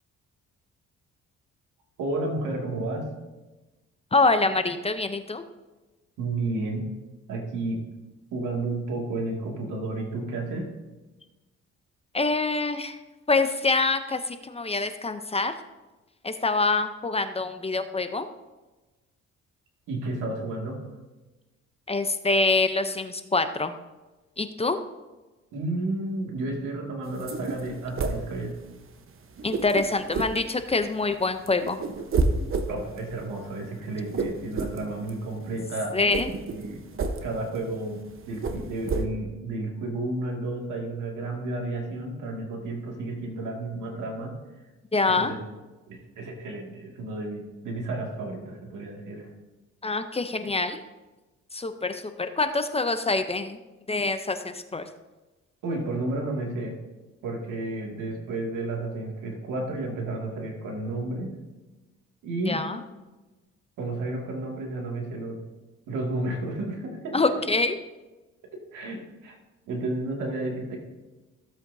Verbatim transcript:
Hola mujer, ¿cómo vas? Hola Marito, ¿bien y tú? Bien, aquí jugando un poco en el computador. ¿Y tú qué haces? Eh, pues ya casi que me voy a descansar. Estaba jugando un videojuego, ¿Y qué estabas jugando? este, Los Sims cuatro. ¿Y tú? Mm, yo estoy retomando la saga de Assassin's Creed. Interesante, me han dicho que es muy buen juego. Oh, es hermoso, es excelente, tiene una trama muy completa. Sí, eh, cada juego, del, de- del, del juego uno al dos hay una gran variación, pero al mismo tiempo sigue siendo la misma trama. Entonces, ya. es, es excelente, es una de mis, de mis sagas favoritas, se podría decir. Ah, qué genial. Súper, súper. ¿Cuántos juegos hay de, de Assassin's Creed? Uy, por número no me sé, porque después del Assassin's Creed cuatro ya empezaron a salir con nombres y Ya. como salieron con nombres ya no me sé los, los números. Ok. Entonces no sabría decirte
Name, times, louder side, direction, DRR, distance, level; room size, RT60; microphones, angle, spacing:
voice 1, 2.0-3.1 6.2-6.9 7.3-7.8 8.3-10.7 19.9-20.8 25.5-28.6 32.7-36.0 36.5-36.8 37.2-44.4 45.1-45.4 45.9-49.3 55.6-56.7 57.2-61.3 62.2-62.6 63.8-65.4 65.9-67.4 68.7-69.4 69.7-70.8, right 2 dB, 90° right, 0 dB, 2.3 m, -32 dB
voice 2, 4.1-5.4 12.1-13.0 13.3-15.5 16.2-18.3 21.9-23.8 24.4-24.8 29.4-31.8 35.9-36.3 44.9-45.3 49.8-50.8 51.5-53.6 53.9-54.9 62.5-62.8 67.1-67.8, left 3 dB, 20° left, 9 dB, 0.7 m, -25 dB
sound 1, 27.1-29.0 29.3-31.1 31.3-39.0, right 3 dB, 45° right, 1.0 m, -30 dB
15.5 x 7.8 x 2.7 m, 1.2 s
cardioid pair, 90°, 30 cm